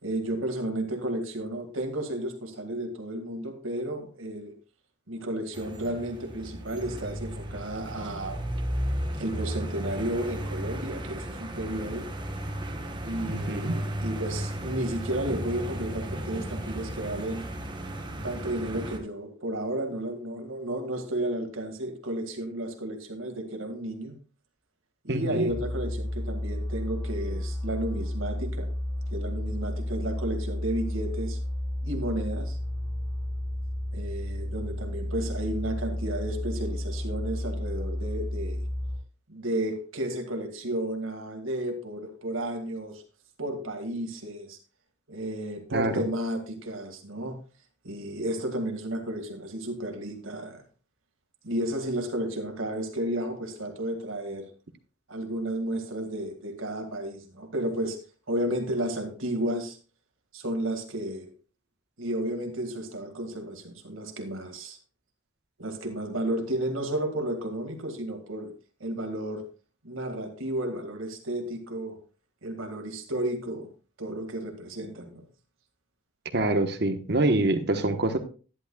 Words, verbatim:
Eh, yo personalmente colecciono, tengo sellos postales de todo el mundo, pero eh, mi colección realmente principal está enfocada a el Bicentenario en Colombia, que ese es un periodo, y, y pues ni siquiera les voy a completar porque hay estampillas que valen tanto dinero que yo por ahora no, la- no, no, no, no estoy al alcance. Colección, las colecciono desde que era un niño. Y hay Ujú. otra colección que también tengo que es la numismática, que es la numismática, es la colección de billetes y monedas, eh, donde también pues hay una cantidad de especializaciones alrededor de, de, de qué se colecciona, de por, por años, por países, eh, por Claro. temáticas, ¿no? Y esto también es una colección así súper linda. Y esas sí las colecciono cada vez que viajo, pues trato de traer algunas muestras de, de cada país, ¿no? Pero pues obviamente las antiguas son las que, y obviamente en su estado de conservación son las que más, las que más valor tienen, no solo por lo económico, sino por el valor narrativo, el valor estético, el valor histórico, todo lo que representan, ¿no? Claro, sí, ¿no? Y pues son cosas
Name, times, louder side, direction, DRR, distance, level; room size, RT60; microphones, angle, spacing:
voice 1, 0.0-4.5 5.1-8.4 9.2-12.1 13.0-17.4 18.2-24.2 25.0-28.7 29.1-31.4 31.8-32.6 33.9-38.6 39.3-43.0 43.4-44.6 45.1-47.4 47.8-50.6 51.4-54.5 55.1-58.0 58.3-59.8 60.3-61.3 62.0-64.8 65.6-68.5 68.8-69.5 69.8-72.0 72.4-73.7 74.0-75.2, right 1 dB, 90° right, 4 dB, 2.0 m, -32 dB
sound 1, 5.5-19.0, right 1 dB, 25° right, 1.2 m, -34 dB
voice 2, 13.3-13.7 25.1-25.5 45.7-46.0 76.3-78.2, right 2 dB, 55° right, 8 dB, 1.1 m, -25 dB
sound 2, 25.5-39.0, left 1 dB, 80° left, 3.1 m, -32 dB
11.0 x 10.5 x 2.3 m, 0.37 s
head